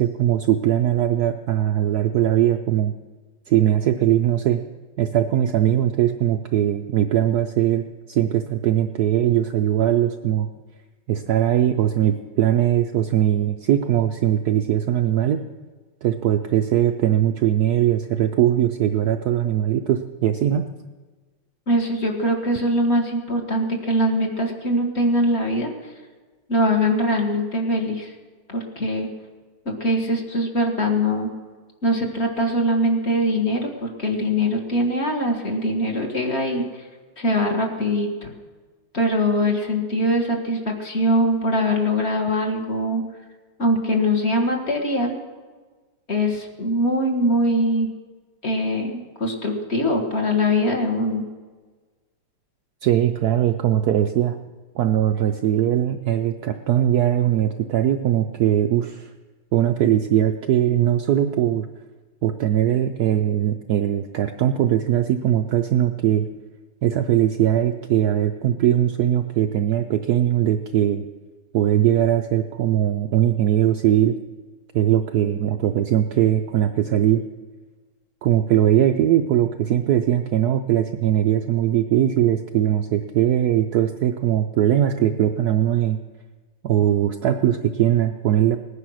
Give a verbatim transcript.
como su plan a, larga, a, a lo largo de la vida, como si me hace feliz, no sé, estar con mis amigos, entonces como que mi plan va a ser siempre estar pendiente de ellos, ayudarlos, como estar ahí, o si mi plan es, o si mi, sí, como si mi felicidad son animales, entonces poder crecer, tener mucho dinero y hacer refugios y ayudar a todos los animalitos y así, ¿no? Eso yo creo que eso es lo más importante, que las metas que uno tenga en la vida lo hagan realmente feliz, porque lo que dices tú es verdad, no, no se trata solamente de dinero, porque el dinero tiene alas, el dinero llega y se va rapidito, pero el sentido de satisfacción por haber logrado algo, aunque no sea material, es muy, muy eh, constructivo para la vida de uno. Sí, claro, y como te decía, cuando recibí el, el cartón ya de universitario, como que, uff, fue una felicidad que no solo por, por tener el, el, el cartón, por decirlo así como tal, sino que esa felicidad de que haber cumplido un sueño que tenía de pequeño, de que poder llegar a ser como un ingeniero civil, que es lo que, la profesión que, con la que salí, como que lo veía difícil, por lo que siempre decían que no, que las ingenierías son muy difíciles, que yo no sé qué, y todo este como problemas que le colocan a uno de, o obstáculos que quieren ponerle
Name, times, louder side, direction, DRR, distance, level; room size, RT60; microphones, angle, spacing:
voice 1, 0.0-2.9 3.5-4.6 5.0-10.5 11.1-15.4 16.0-20.6 52.8-54.4 54.8-59.1 59.5-61.7 62.2-66.3 66.8-71.0 71.5-74.2 74.7-77.2 78.2-86.0 86.6-88.6, right 11 dB, 85° right, 6 dB, 0.8 m, -20 dB
voice 2, 21.7-25.9 26.5-28.1 28.5-29.1 29.7-31.3 31.8-36.9 37.2-38.3 38.9-43.0 43.6-45.2 46.1-47.9 48.4-51.3, equal, 30° left, 1 dB, 1.7 m, -22 dB
18.5 x 9.9 x 6.4 m, 1.4 s
omnidirectional pair, 2.4 m